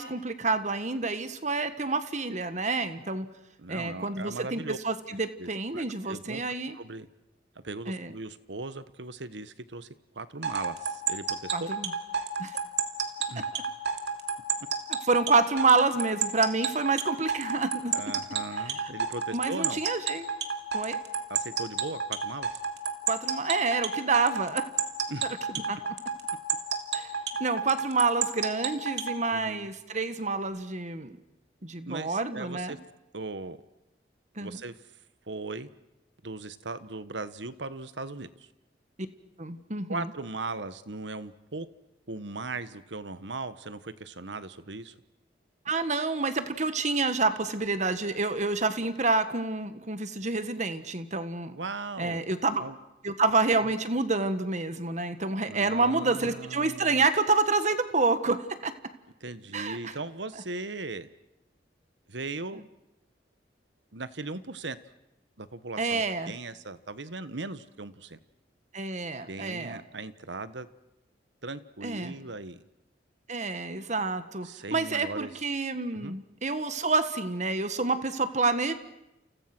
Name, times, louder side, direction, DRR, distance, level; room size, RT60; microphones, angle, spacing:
voice 1, 0.0-3.3 3.7-6.7 7.9-8.1 11.5-11.9 12.4-12.6 15.1-17.9 18.6-18.9 19.3-20.3 20.7-21.0 23.1-24.6 25.7-25.8 26.9-27.1 27.4-31.1 31.6-32.8 34.4-34.6 39.4-40.0 45.6-51.6 52.0-52.6 53.0-58.4 58.6-58.7 59.5-59.9 65.8-66.3 68.7-69.8 71.8-72.1 73.3-78.7, right 3 dB, 40° right, 10 dB, 1.7 m, -28 dB
voice 2, 3.6-4.8 5.4-6.4 6.7-7.1 7.6-9.9 10.1-11.7 13.3-13.5 17.9-19.8 21.3-22.6 25.1-25.3 29.3-29.7 31.9-32.8 33.1-33.6 34.4-34.8 35.3-35.7 36.2-38.5 39.9-41.7 42.1-44.9 51.5-52.3 52.6-52.8 55.5-57.0 59.2-61.1 62.1-62.6 63.9-64.8 65.4-68.2 69.3-70.7 71.4-72.6 74.4-75.5 75.9-76.1, right 3 dB, 90° right, 13 dB, 1.3 m, -38 dB
sound 1, 10.4-29.2, right 6 dB, 70° right, 2.7 m, -30 dB
30.0 x 29.0 x 6.2 m, 0.89 s
head